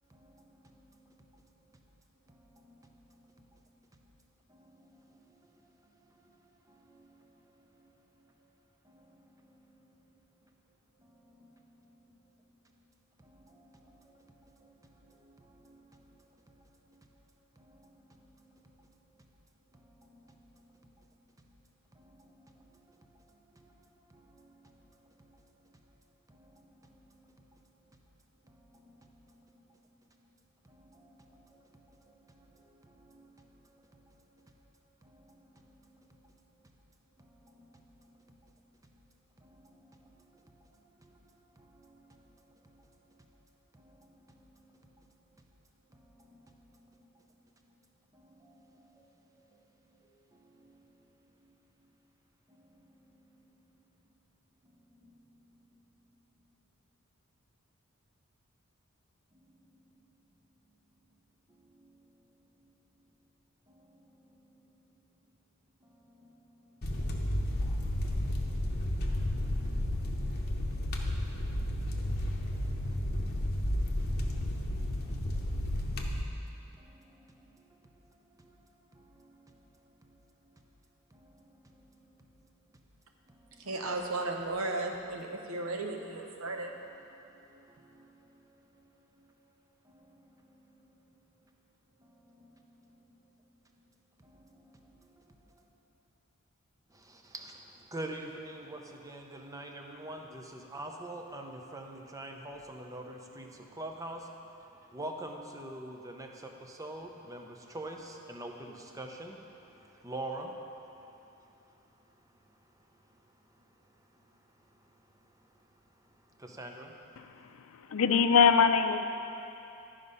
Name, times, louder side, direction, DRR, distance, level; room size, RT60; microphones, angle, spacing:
voice 1, 0.1-1.4 2.4-3.0 3.3-3.4 4.5-5.4 6.7-7.3 8.9-9.9 11.0-11.7 13.2-16.1 16.4-16.5 16.9-17.0 17.6-18.9 19.9-20.5 20.7-20.9 21.9-23.0 23.6-23.7 24.1-24.7 26.3-27.6 28.5-29.2 29.5-29.6 30.6-33.4 34.1-34.2 35.0-36.3 37.3-37.9 38.2-38.3 39.4-40.7 41.0-41.2 41.6-42.2 43.7-45.0 45.9-46.6 46.9-47.0 48.1-49.0 49.4-49.6 50.3-50.8 52.5-53.5 59.7-59.8 61.5-61.9 63.7-64.7 65.8-66.8 68.0-69.0 69.3-69.9 70.2-70.8 72.4-73.4 74.7-75.3 75.6-75.7 76.7-77.6 78.0-78.1 78.4-78.6 78.9-79.6 81.1-82.2 83.3-83.7 85.5-86.0 86.3-86.5 86.8-88.4 89.9-90.9 92.0-92.7 94.2-95.3 96.9-104.3 104.7-110.5 116.4-116.9, right 1 dB, 15° right, 2 dB, 0.6 m, -48 dB
sound 1, 66.8-76.2, left 1 dB, 50° left, 0.8 m, -32 dB
voice 2, 83.6-86.7, right 2 dB, 85° right, 3 dB, 0.9 m, -35 dB
voice 3, 117.9-119.0, left 6 dB, 80° left, 9 dB, 0.5 m, -22 dB
11.5 x 5.0 x 5.4 m, 2.8 s
head